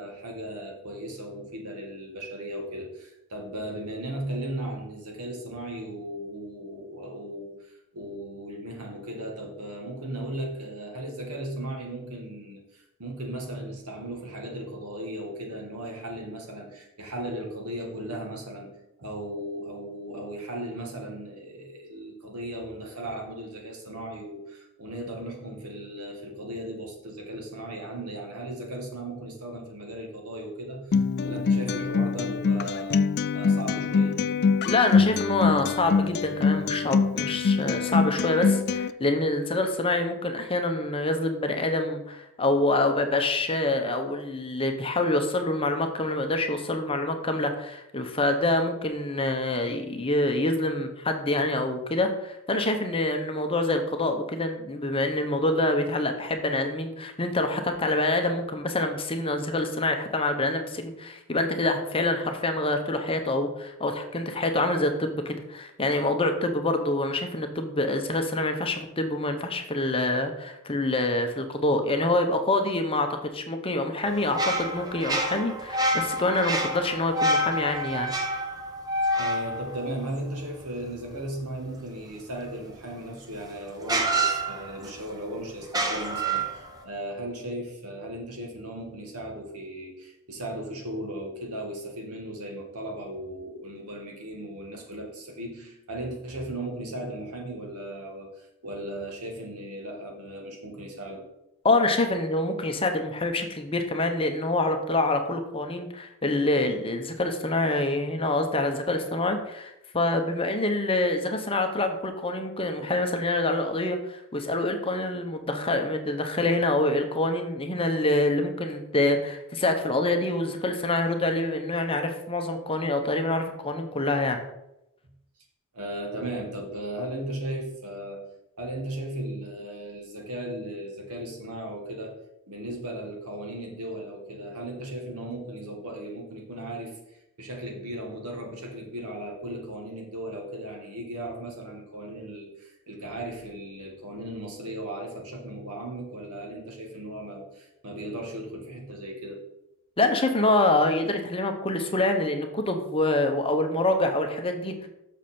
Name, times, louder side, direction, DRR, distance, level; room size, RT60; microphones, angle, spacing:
voice 1, 0.0-34.2 79.2-101.3 125.7-128.3 128.6-132.2 132.5-137.0 137.4-149.4, right 1 dB, 90° right, 2 dB, 1.8 m, -36 dB
Acoustic guitar, 30.9-38.9, left 5 dB, 45° left, 0.3 m, -24 dB
voice 2, 34.6-78.1 101.6-124.4 150.0-154.9, left 2 dB, 25° left, 6 dB, 0.8 m, -26 dB
sound 1, 74.0-80.6 83.0-83.1 83.8-85.0 85.6-86.8, right 1 dB, 15° right, 0.8 m, -28 dB
6.8 x 6.4 x 4.3 m, 0.86 s
head